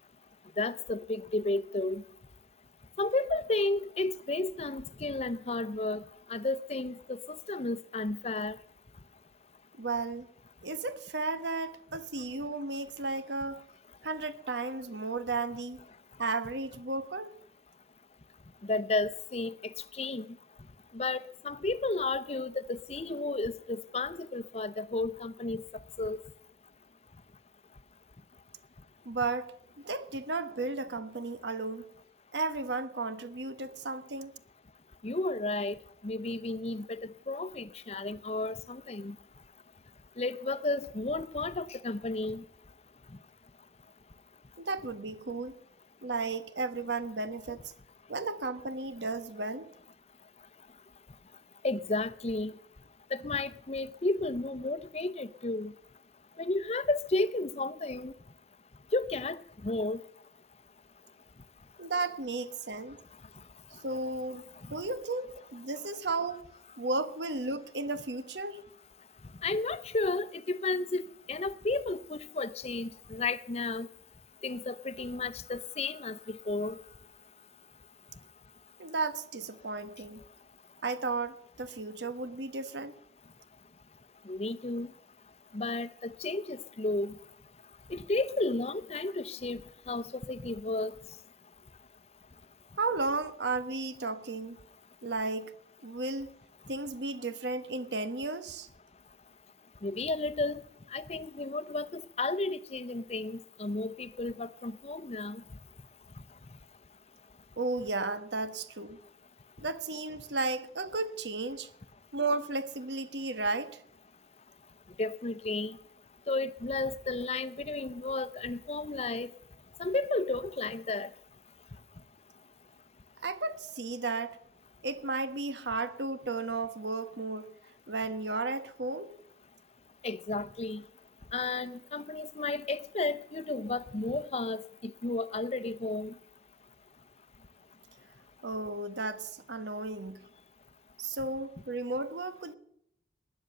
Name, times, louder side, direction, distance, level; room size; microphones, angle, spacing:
voice 1, 0.6-2.0 3.0-6.0 6.3-7.2 7.5-8.6 18.7-20.3 20.9-25.6 26.0-26.2 35.0-35.8 36.0-37.0 37.3-39.2 40.2-42.4 51.6-52.6 53.1-55.7 56.4-58.1 58.9-60.0 69.4-71.0 71.3-73.9 74.4-76.8 84.3-84.9 85.5-87.1 87.9-89.6 89.9-90.9 99.8-100.6 100.9-105.4 115.0-115.8 116.3-119.3 119.8-121.1 130.0-130.8 131.3-136.1, left 2 dB, 35° left, 0.7 m, -32 dB
voice 2, 9.8-10.3 10.6-13.6 14.0-15.8 16.2-17.3 29.0-29.6 29.8-31.9 32.3-34.3 44.6-45.6 46.0-47.7 48.1-49.7 61.8-63.0 63.8-66.4 66.8-68.6 78.8-80.2 80.8-83.0 92.8-94.6 95.0-95.5 95.8-96.3 96.7-98.7 107.6-109.0 109.6-111.7 112.1-113.8 123.2-124.4 124.8-127.5 127.9-129.1 138.4-140.2 141.0-142.6, right 3 dB, 85° right, 1.4 m, -34 dB
20.0 x 10.5 x 6.7 m
head